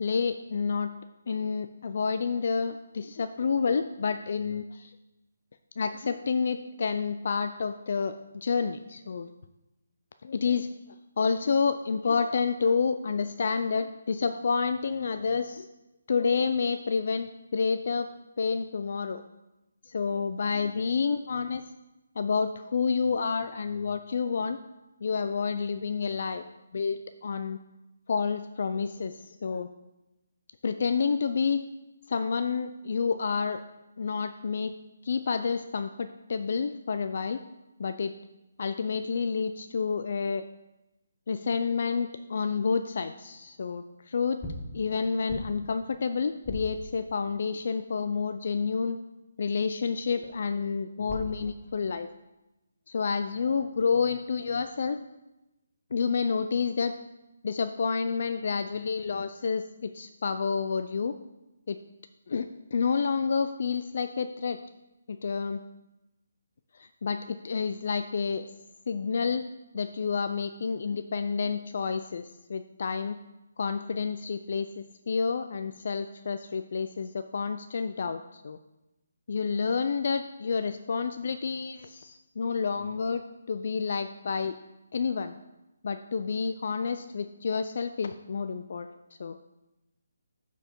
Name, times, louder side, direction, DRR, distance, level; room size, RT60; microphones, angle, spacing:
voice 1, 0.0-0.9 1.3-4.9 5.8-9.3 10.2-15.7 16.1-18.1 18.4-19.2 19.8-21.6 22.2-24.6 25.0-26.4 26.7-27.6 28.1-29.7 30.6-31.6 32.1-33.6 34.0-34.7 35.0-37.4 37.8-38.1 38.6-40.4 41.3-44.4 44.7-49.0 49.4-52.1 52.9-55.0 55.9-56.9 57.4-61.2 61.7-61.8 62.3-64.6 65.1-65.6 66.7-68.5 68.9-69.5 69.7-73.2 73.6-78.6 79.3-83.2 83.5-84.5 84.9-85.4 85.8-88.9 89.2-89.4, left 5 dB, 55° left, 9 dB, 0.4 m, -29 dB
Filter pinging, 43.1-43.8 44.4-47.6 50.2-51.7, left 1 dB, 10° left, 1.2 m, -42 dB
7.5 x 4.5 x 4.5 m, 0.97 s
hypercardioid pair, 165°, 0 cm